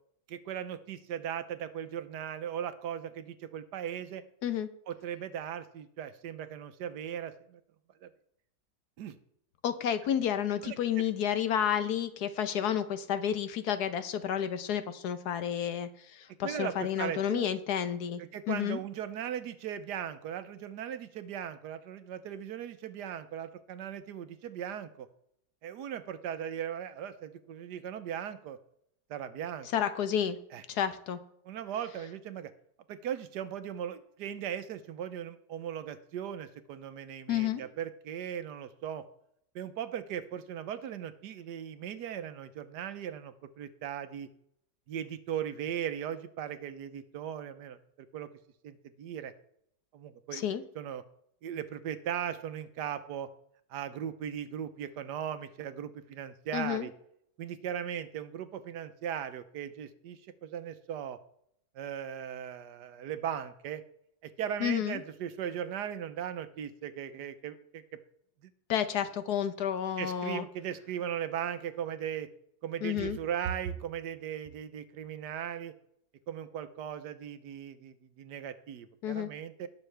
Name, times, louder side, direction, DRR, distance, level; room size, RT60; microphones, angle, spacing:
voice 1, 0.3-4.2 4.9-7.6 8.0-8.1 9.0-9.2 10.6-10.8 16.4-17.5 18.2-25.1 25.6-28.6 29.1-29.7 30.5-30.6 31.4-32.5 32.9-39.0 39.5-44.3 44.9-48.3 48.6-49.3 49.9-50.4 50.8-51.0 51.4-53.3 53.7-56.9 57.4-61.2 61.7-63.8 64.2-67.8 68.4-68.5 70.0-72.3 72.6-75.7 76.3-79.7, right 9 dB, 70° right, 11 dB, 1.3 m, -38 dB
voice 2, 9.6-18.2 18.5-18.8 29.7-30.4 30.7-31.2 37.3-37.6 50.3-50.6 56.5-56.9 64.6-65.0 68.7-70.4 72.8-73.2 79.0-79.3, left 9 dB, 65° left, 11 dB, 1.3 m, -31 dB
19.0 x 6.6 x 3.4 m, 0.72 s
omnidirectional pair, 2.0 m